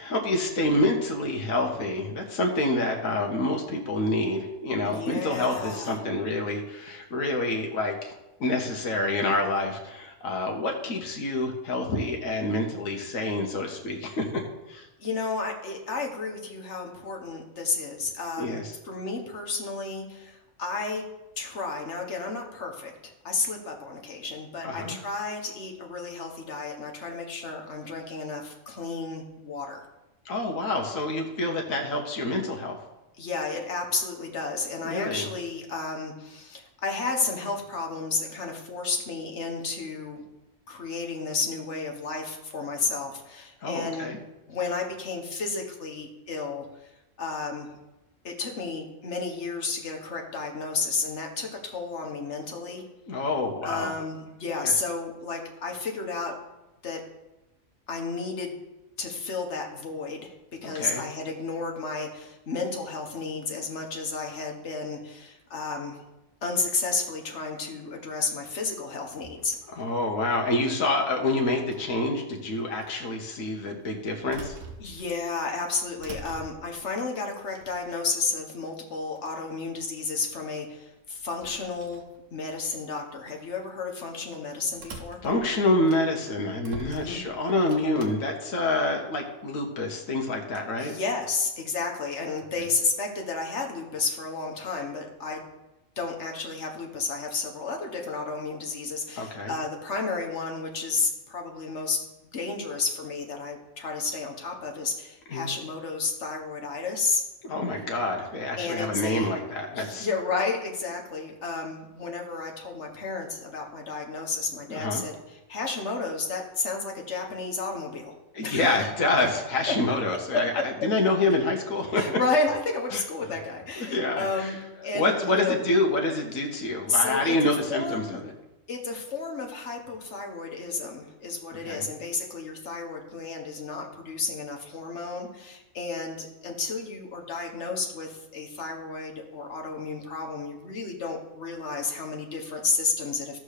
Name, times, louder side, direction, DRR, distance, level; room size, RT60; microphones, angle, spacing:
voice 1, 0.0-8.1 8.4-14.4 14.7-14.9 18.4-18.6 24.6-25.0 30.2-32.8 34.8-35.2 43.6-44.2 53.1-53.9 54.6-54.7 60.6-61.0 69.8-74.5 85.2-90.9 99.2-99.5 105.3-105.5 107.4-110.1 114.7-115.0 118.3-122.0 122.9-123.0 123.8-124.5 124.9-128.3 131.6-131.9, left 2 dB, 80° left, 1 dB, 1.5 m, -27 dB
voice 2, 4.8-6.0 15.0-21.0 21.4-29.9 33.2-40.2 40.7-44.1 44.5-46.9 47.2-47.8 48.2-52.8 53.6-56.3 56.8-57.0 57.9-58.5 59.0-60.3 60.6-66.0 66.4-69.6 74.8-82.0 82.3-85.2 86.9-87.2 90.8-95.5 96.0-102.0 102.3-107.2 108.6-109.3 109.7-118.1 118.4-118.9 121.9-125.6 126.9-128.2 128.7-143.4, left 4 dB, 55° left, 2 dB, 1.6 m, -32 dB
sound 1, 69.1-70.0 71.4-72.1 72.8-73.0 73.8-75.3 75.6-76.9 77.5-78.2 78.9-79.0 79.2-79.5 81.1-82.7 83.2-83.5 84.7-86.3 86.6-88.1, right 2 dB, 65° right, 1.4 m, -46 dB
13.5 x 4.4 x 6.5 m, 0.98 s
omnidirectional pair, 1.4 m